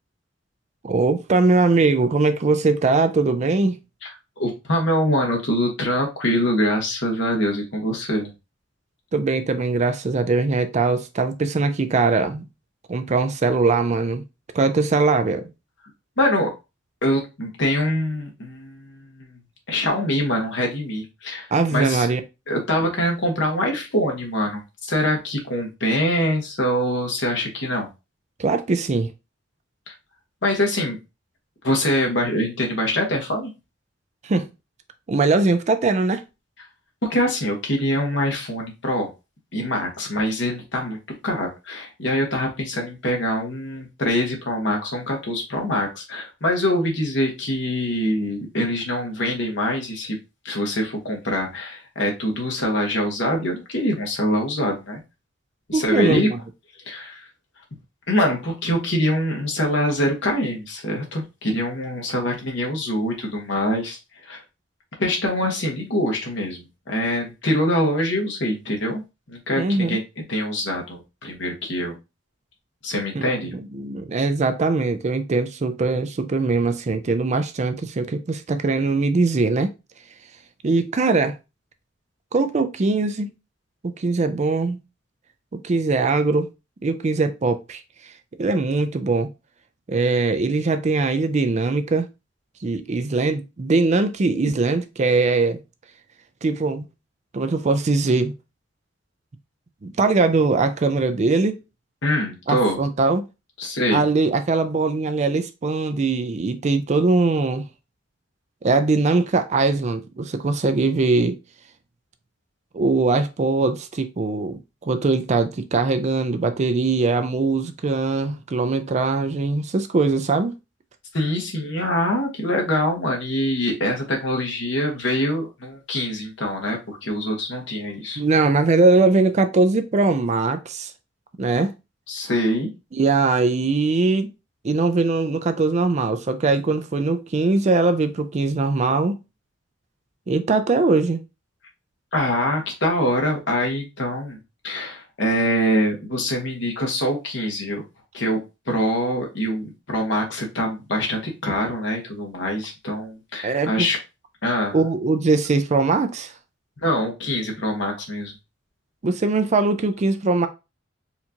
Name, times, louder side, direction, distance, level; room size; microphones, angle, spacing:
voice 1, 0.8-3.8 9.1-12.5 12.9-14.2 14.5-15.4 21.5-22.2 28.4-29.1 34.2-34.5 35.1-36.2 55.7-56.4 69.6-70.0 73.1-79.7 80.6-81.4 82.3-83.3 83.8-84.8 85.5-86.5 86.8-87.8 88.4-89.3 89.9-92.1 92.6-95.6 96.4-96.9 97.3-98.3 99.8-101.6 102.5-103.2 103.9-107.7 108.6-111.4 112.7-114.6 114.9-120.5 128.2-130.9 131.4-131.7 132.9-134.3 134.6-139.1 140.3-141.2 153.4-153.9 154.7-156.3 159.0-160.5, right 3 dB, 40° right, 0.4 m, -21 dB
voice 2, 4.4-8.3 16.2-16.5 17.0-19.4 19.7-22.0 22.5-27.9 29.9-30.0 30.4-31.0 31.6-33.5 37.0-39.1 39.5-41.0 41.2-50.2 50.4-55.0 55.7-56.3 56.9-57.3 58.1-64.4 65.0-69.0 69.3-70.0 70.3-72.0 72.8-73.5 102.0-102.8 103.6-104.0 121.1-128.2 132.1-132.7 142.1-144.4 144.6-147.8 148.1-148.4 148.7-154.0 154.4-154.8 156.8-158.3, equal, 70° left, 1.3 m, -24 dB
4.3 x 2.5 x 2.8 m
head